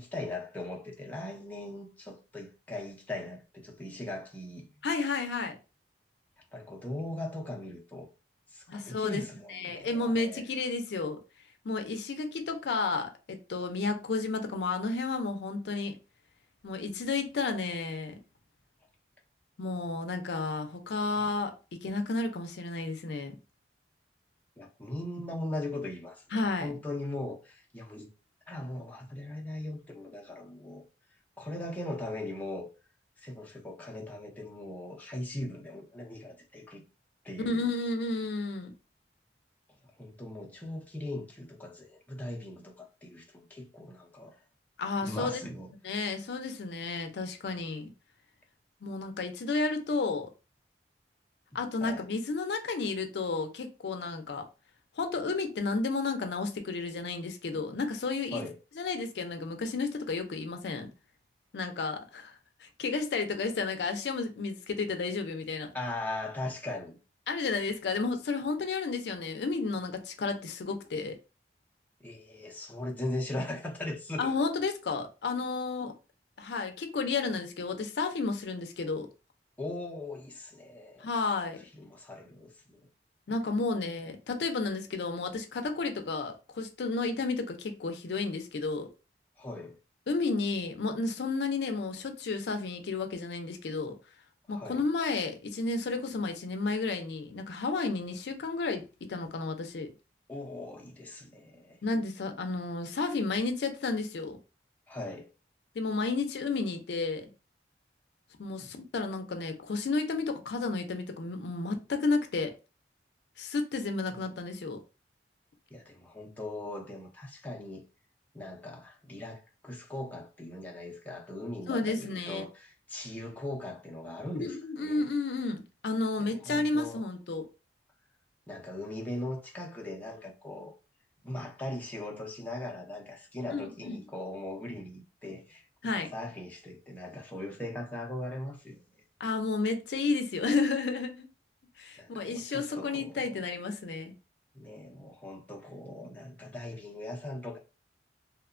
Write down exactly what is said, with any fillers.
行きたいなって思ってて、来年ちょっと一回行きたいなって、ちょっと石垣、はいはいはい。やっぱりこう動画とか見ると、すあ、ごいそうで綺麗ですすね。え、ももんね、うめっちゃ綺あれ。麗ですよ。もう石垣とか、えっと、宮古島とかもあの辺はもう本当に、もう一度行ったらね、もうなんか他行けなくなるかもしれないですね。いや、みんな同じこと言いますね。はい。本当にもう、いやもう行ったらもう忘れられないよって、もうだからもう、これだけのためにもう、せこせこ金貯めてもう、ハイシーズンでも何でもいいから絶対行くってうんいう、うんうんうん。本当もう長期連休とか全部ダイビングとかっていう人も結構なんかああ、いそうですますよ。ね。そうですね。確かに。もうなんか一度やると、あとなんかはい。水の中にいると結構なんか、本当海って何でもなんか直してくれるじゃないんですけど、なんかそういう言い伝はい。えじゃないですけど、なんか昔の人とかよく言いません？なんか、怪我したりとかしたらなんか足を水つけといたら大丈夫みたいな。ああ、確かに。あるじゃないですか。でもそれ本当にあるんですよね。海のなんか力ってすごくて。ええー、それ全然知らなかったです。あ、本当ですか？あのーはい。結構リアルなんですけど、私サーフィンもするんですけど、おー、いいっすね。サーはい。フィンもされるんですね。なんかもうね、例えばなんですけど、もう私肩こりとか腰の痛みとか結構ひどいんですけど、はい。海に、もうそんなにね、もうしょっちゅうサーフィン行けるわけじゃないんですけど、もうこのはい。前、一年、それこそまあ一年前ぐらいに、なんかハワイににしゅうかんぐらいいたのかな、私。おー、いいですね。なんでさ、あのーサーフィン毎日やってたんですよ。はい。でも毎日海にいて、もうそったらなんかね、腰の痛みとか肩の痛みとかもう全くなくて、スッて全部なくなったんですよ。いや、でも本当、でも確かになんかリラックス効果っていうんじゃないですか。あと海の中にいそうでするとね。治癒効果っていうのがあるんうんですかね。うんうんうん。あの、めっでもちゃあります、本当、本当。なんか海辺の近くでなんかこう、まったり仕事しながらなんか好きなうん時にうん。こう潜りに行って、こうサはい。ーフィンしてってなんかそういう生活憧れますよね。ああ、もうめっちゃいいですよ。なんもう一かもうちょっと生そこに行きたいってなこりますね。う、ね、もうほんとこう、なんかダイビング屋さんとか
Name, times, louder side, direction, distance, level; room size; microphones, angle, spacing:
voice 1, 0.0-4.7 6.5-8.1 8.5-10.4 21.2-21.3 24.6-28.1 28.5-30.8 31.4-32.7 33.2-36.8 37.2-37.6 40.0-44.4 45.0-45.7 51.8-52.0 58.3-58.6 65.7-67.0 72.0-74.3 79.6-81.1 81.7-82.8 89.4-89.8 94.5-94.8 100.3-101.8 104.9-105.3 108.6-108.7 114.1-114.2 115.7-117.8 118.3-125.0 126.2-127.0 128.5-130.7 131.2-135.6 135.9-138.8 142.0-143.5 144.5-147.6, left 1 dB, 10° left, 0.4 m, -39 dB
voice 2, 4.8-5.6 8.7-9.2 9.5-11.2 11.6-15.9 16.6-18.1 19.6-21.5 21.8-23.3 26.3-26.7 37.4-38.7 44.8-45.4 45.8-47.9 48.8-50.3 51.5-54.5 55.0-58.4 58.8-60.9 61.5-62.3 62.6-65.7 67.3-71.2 74.2-75.9 76.4-79.1 81.0-81.6 83.3-88.9 90.1-93.9 94.5-99.9 101.8-104.4 105.7-107.3 108.4-112.5 113.4-114.8 121.7-122.4 124.3-127.4 133.5-134.0 135.8-136.1 139.2-141.3 141.8-144.1, left 3 dB, 70° left, 0.4 m, -32 dB
2.8 x 2.1 x 2.4 m
head